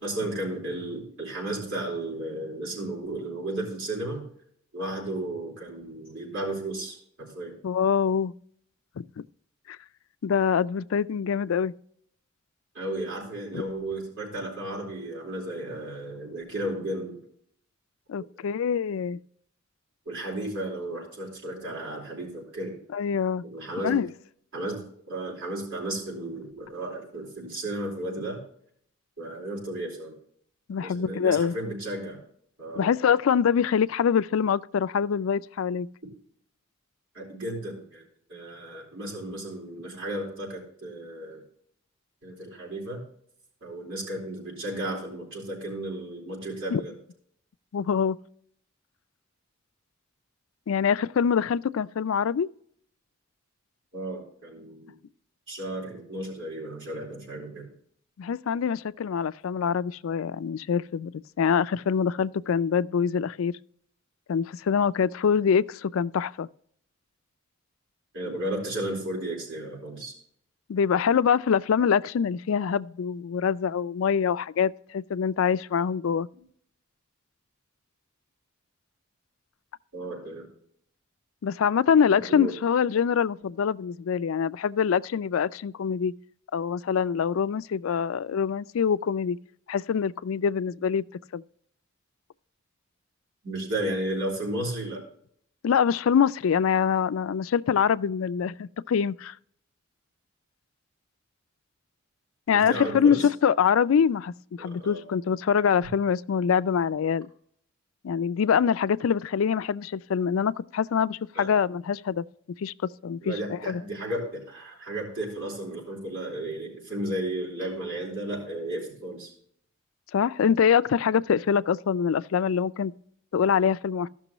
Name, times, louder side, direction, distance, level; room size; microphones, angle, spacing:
voice 1, 0.0-4.2 4.7-7.6 12.7-17.2 18.2-18.3 20.1-22.8 23.4-24.0 24.5-28.4 29.2-30.1 30.8-32.2 32.6-32.9 37.1-38.0 38.3-41.4 42.2-43.0 43.6-46.9 53.9-54.9 55.5-57.7 68.1-70.1 79.9-80.5 82.1-82.5 93.4-95.0 102.5-103.3 104.6-105.0 111.3-111.5 113.2-119.3, right 1 dB, 70° right, 4.0 m, -34 dB
voice 2, 7.6-8.3 9.0-9.1 9.7-9.8 10.2-11.7 13.5-13.6 18.1-19.2 22.9-23.4 23.8-24.1 30.7-31.5 32.8-35.9 46.7-46.8 47.7-48.2 50.7-52.5 58.2-61.1 61.4-63.5 64.3-66.5 70.7-76.3 81.4-86.1 86.5-89.4 89.7-91.0 91.3-91.4 95.6-99.3 102.5-107.3 108.0-112.2 112.6-113.3 113.7-113.8 120.1-122.9 123.3-124.1, left 7 dB, 90° left, 0.4 m, -24 dB
15.0 x 6.1 x 3.0 m
head